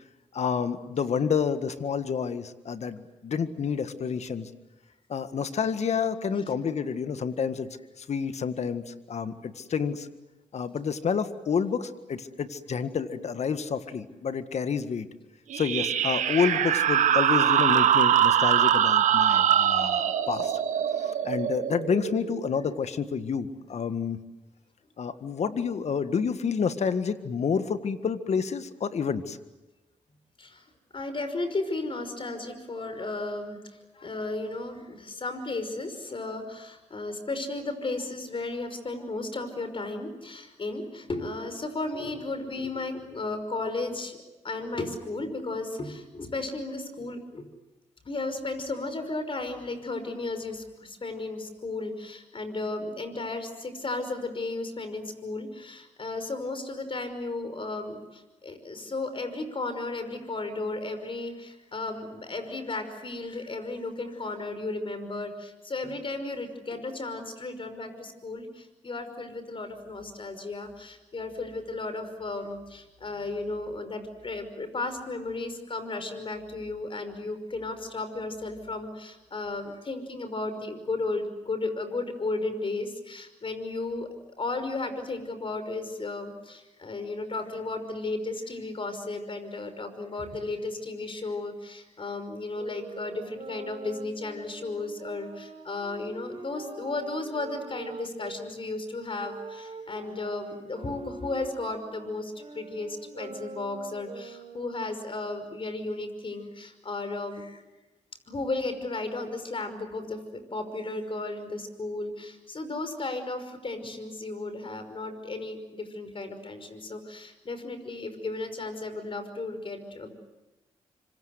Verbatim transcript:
Um, the wonder, the small joys uh, that didn't need explanations. Uh, nostalgia can be complicated. You know, sometimes it's sweet, sometimes um, it stings. Uh, but the smell of old books, it's it's gentle. It arrives softly, but it carries weight. So yes, uh, old books would always you know make me nostalgic about my uh, past. And uh, that brings me to another question for you. Um, uh, what do you uh, do? You feel nostalgic more for people, places, or events? I definitely feel nostalgic for um uh, you know some places, uh, uh, especially the places where you have spent most of your time in. Uh, so for me, it would be my uh, college and my school, because especially in the school you have spent so much of your time, like thirteen years you s- spend in school, and um, entire six hours of the day you spend in school. Uh, so most of the time you um, eh, so every corner, every corridor, every um, every backfield, every nook and corner you remember. So every time you ret- get a chance to return back to school, you are filled with a lot of nostalgia. You are filled with a lot of um, uh, you know that pre- past memories come rushing back to you, and you cannot stop yourself from um, thinking about the good old good uh, good olden days, when you all you had to think about is um, uh, you know talking about the latest T V gossip, and uh, talking about the latest T V show, um, you know like uh, different kind of Disney Channel shows, or uh, you know those were those were the kind of discussions we used to have. And um, who who has got the most prettiest pencil box, or who has a very unique thing, or um, who will get to write on the slam book of the f- popular girl in the school. So those kind of tensions you would have, not any different kind of tension. So definitely, if given a chance, I would love to get uh,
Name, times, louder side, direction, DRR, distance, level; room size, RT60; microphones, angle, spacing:
voice 1, 0.3-4.5 5.1-7.7 8.0-10.1 10.5-15.1 15.5-20.6 20.9-24.2 25.0-29.4, left 6 dB, 65° left, 10 dB, 1.8 m, -29 dB
sound 1, 15.5-22.7, right 10 dB, 80° right, 1.4 m, -23 dB
voice 2, 30.9-44.2 44.4-47.5 48.1-84.1 84.4-107.6 108.3-120.1, left 2 dB, 45° left, 9 dB, 5.5 m, -34 dB
Wind instrument woodwind instrument, 92.5-98.4 99.2-104.9, right 3 dB, 50° right, 6.2 m, -44 dB
26.0 x 25.0 x 8.0 m, 1.1 s
supercardioid pair, 55°, 12 cm